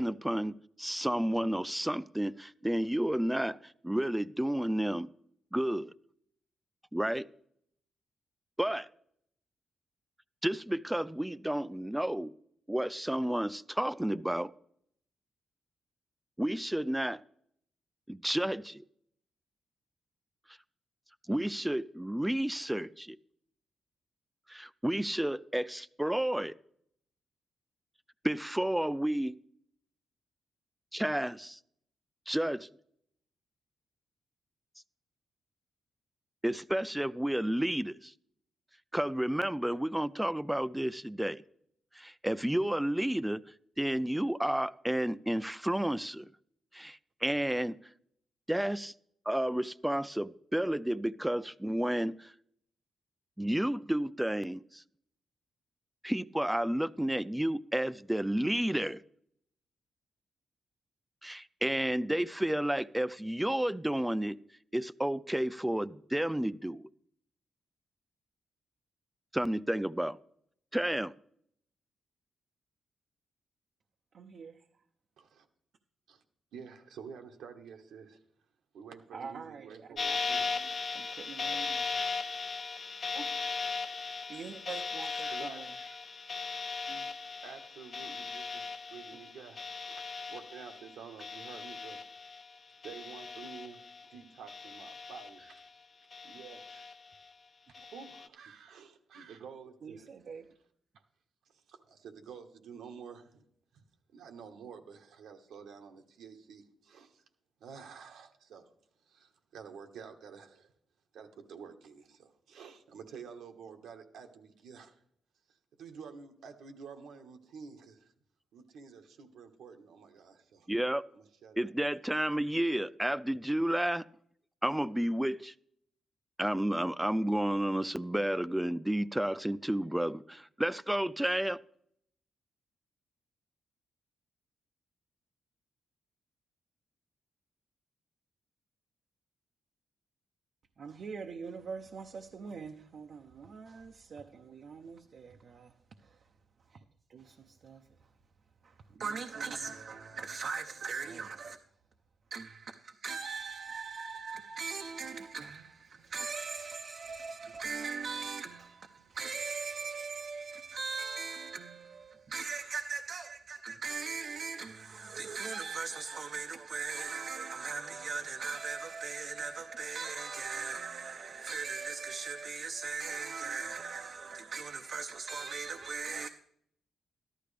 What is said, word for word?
upon someone or something, then you are not really doing them good, right? But just because we don't know what someone's talking about, we should not judge it. We should research it. We should explore it before we cast judgment, especially if we're leaders. Because remember, we're going to talk about this today. If you're a leader, then you are an influencer. And that's a responsibility, because when you do things, people are looking at you as the leader. And they feel like if you're doing it, it's okay for them to do it. Something to think about. Tam. I'm here. Yeah, so we haven't started yet, sis. We're waiting for the music. Right. Waiting for I'm putting it on. The universe wants us to win. Absolutely. This is what we got. Working out this, I don't know if you heard me, but day one for me, detoxing my body. Yeah. Ooh. The goal is to, you said, babe. I said the goal is to do no more, not no more, but I got to slow down on the T H C. Ah, so, got to work out, got to got to put the work in. So, I'm going to tell y'all a little more about it after we get out. After we do our, after we do our morning routine, because routines are super important. Oh, my God. So, yep. It's that time of year. After July, I'm going to be with you. I'm, I'm I'm going on a sabbatical and detoxing too, brother. Let's go, Tam. I'm here. The universe wants us to win. Hold on one second. We almost there, guys. I had to do some stuff. Morning, thanks. At five thirty. For me to win, I'm happier than I've ever been, ever been, yeah. Feeling this could should be a sin, yeah. The universe was for me to win.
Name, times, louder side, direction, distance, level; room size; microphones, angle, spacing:
voice 1, 0.0-5.1 5.5-5.9 6.9-7.3 8.6-8.9 10.4-12.3 12.7-14.5 16.4-17.2 18.1-18.8 21.3-23.2 24.5-26.5 28.2-29.4 30.9-31.6 32.3-32.7 36.4-38.1 38.9-41.4 41.9-43.4 43.8-46.3 46.7-47.8 48.5-48.9 49.3-52.3 53.4-54.8 56.0-59.0 61.2-64.4 64.7-66.9 69.3-70.2 70.7-71.1 120.7-121.0 121.6-124.1 124.6-125.5 126.4-131.6, right 1 dB, 5° right, 0.3 m, -31 dB
voice 2, 74.1-74.6 79.1-81.8 84.3-85.7 86.9-87.1 99.8-100.5 140.8-145.7 146.0-146.2 146.7-146.8 147.1-147.9 148.6-151.6 152.3-176.3, right 5 dB, 60° right, 0.7 m, -40 dB
voice 3, 76.5-78.2 78.7-80.6 81.4-81.6 83.1-83.3 84.2-84.4 85.1-86.0 87.4-92.1 92.8-93.8 94.1-95.7 96.2-97.0 97.7-100.1 101.5-103.4 103.7-103.8 104.1-107.2 107.6-108.7 109.0-110.7 111.1-115.0 115.5-118.1 118.5-120.7 121.1-121.7, right 6 dB, 90° right, 1.4 m, -50 dB
Biohazard Alarm, 80.0-92.5 92.8-94.1 94.5-95.7 96.1-97.2 97.7-98.3, left 4 dB, 45° left, 0.7 m, -38 dB
13.5 x 12.0 x 3.4 m
cardioid pair, 85°, 0 cm